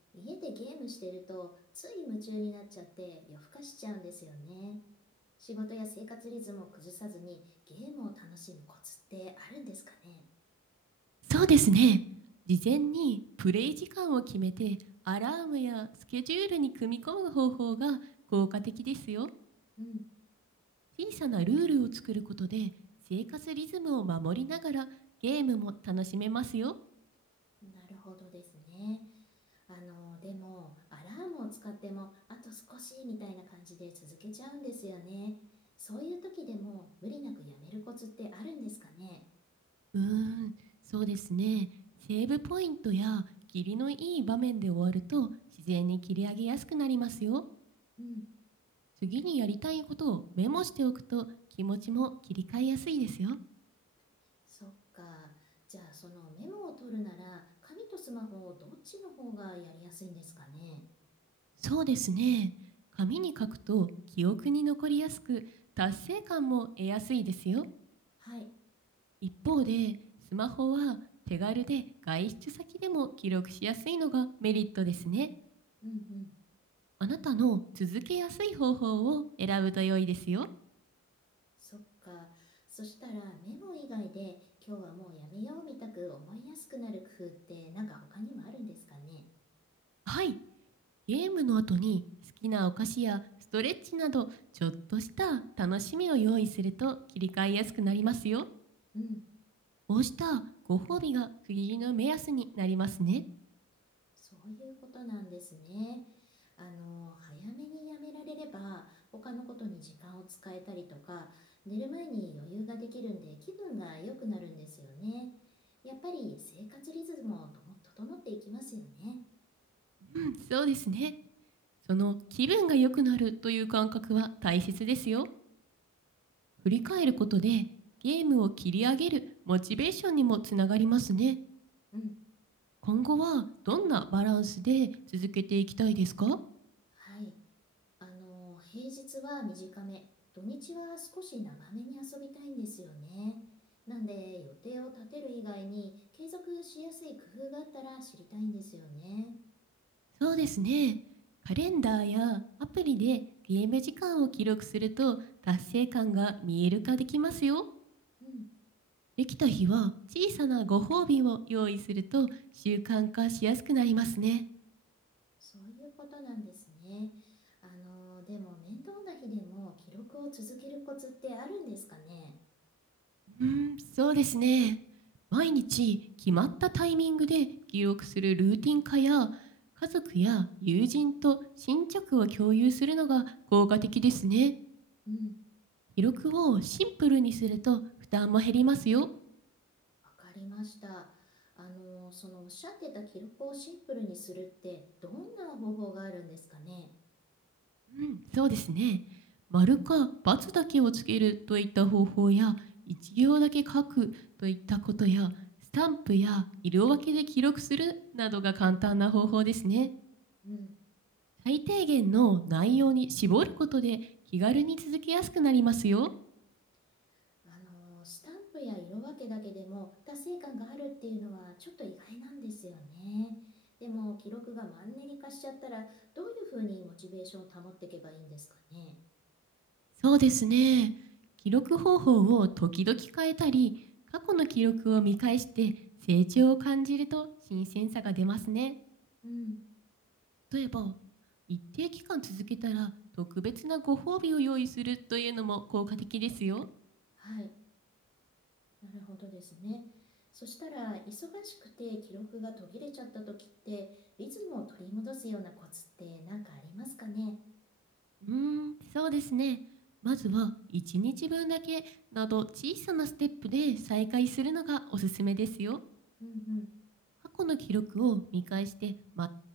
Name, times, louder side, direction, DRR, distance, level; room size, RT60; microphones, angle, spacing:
voice 1, 0.1-4.8 5.4-10.2 19.8-20.0 27.6-29.0 29.7-35.4 35.8-39.2 48.0-48.3 54.5-60.8 68.2-68.5 75.8-76.3 81.6-89.2 98.9-99.2 104.2-115.3 115.8-119.2 131.9-132.2 136.9-137.4 138.0-140.0 140.3-143.4 143.9-149.4 158.2-158.5 165.4-172.4 185.1-185.4 190.0-196.9 210.4-210.7 217.4-228.9 239.2-239.6 247.2-247.5 248.8-249.8 250.3-257.4 266.2-266.7, left 1 dB, 20° left, 2 dB, 0.9 m, -44 dB
voice 2, 11.3-12.0 12.5-14.8 15.1-15.9 16.1-18.0 18.3-19.3 21.0-22.7 23.1-24.9 25.2-26.7 39.9-40.5 40.9-41.7 42.1-43.2 43.5-45.3 45.6-47.4 49.0-51.2 51.6-53.4 61.6-62.5 63.0-63.9 64.2-65.4 65.8-67.7 69.4-70.0 70.3-71.0 71.3-75.3 77.0-80.5 90.1-90.4 91.1-92.0 92.4-93.2 93.5-94.3 94.6-98.4 99.9-100.4 100.7-103.2 120.1-121.1 121.9-125.3 126.6-127.6 128.0-129.2 129.5-131.4 132.8-136.4 150.2-151.0 151.5-152.4 152.7-153.2 153.5-155.2 155.4-157.6 159.4-162.3 162.6-164.4 173.4-174.8 175.3-177.5 177.7-179.3 179.9-181.4 181.7-183.2 183.5-184.5 186.0-187.8 188.1-189.1 197.9-199.0 199.5-202.5 202.9-204.1 204.4-205.3 205.7-209.9 211.5-214.0 214.3-216.1 230.0-230.9 231.4-233.7 234.3-235.7 236.1-238.7 240.5-240.9 241.5-242.9 243.2-246.7 258.2-259.6 260.0-261.8 262.1-265.8 267.4-269.3, right 6 dB, 60° right, 16 dB, 0.3 m, -29 dB
10.5 x 4.0 x 2.7 m, 0.76 s
head